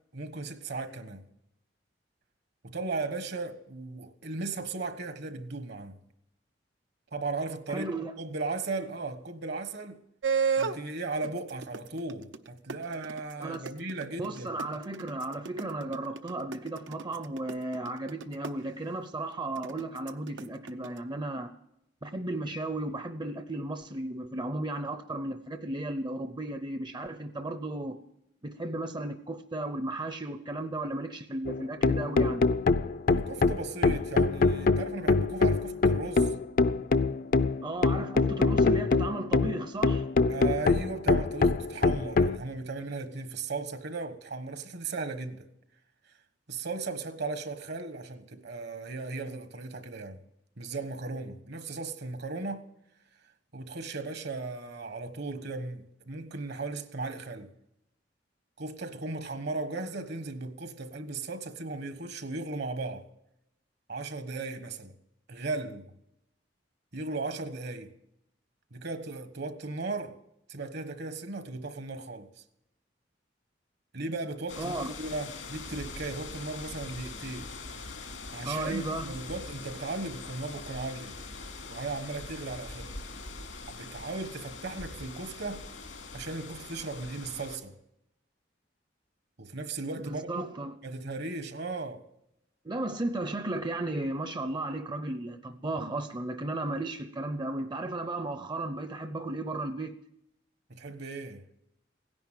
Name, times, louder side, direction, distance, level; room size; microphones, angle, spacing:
voice 1, 0.1-1.2 2.6-6.0 7.1-10.0 10.6-14.6 33.1-36.3 40.3-45.5 46.5-50.2 50.6-52.6 53.5-57.5 58.6-63.1 63.9-64.9 65.3-65.8 66.9-67.9 68.7-70.2 70.5-72.3 73.9-77.5 78.3-81.1 81.7-82.9 83.7-85.6 86.1-87.7 89.4-90.5 90.8-92.0 100.7-101.4, right 3 dB, 60° right, 1.4 m, -36 dB
voice 2, 7.7-8.1 13.4-13.7 14.2-21.5 22.0-28.0 28.4-32.4 37.6-40.1 74.6-74.9 78.5-79.2 90.0-90.7 92.6-100.0, right 2 dB, 25° right, 0.6 m, -35 dB
sound 1, 10.2-10.8 11.2-18.5 19.6-21.0, right 6 dB, 85° right, 0.8 m, -32 dB
sound 2, 31.5-42.4, left 3 dB, 50° left, 0.6 m, -25 dB
sound 3, 74.5-87.6, left 3 dB, 90° left, 2.6 m, -43 dB
17.0 x 10.5 x 7.5 m
head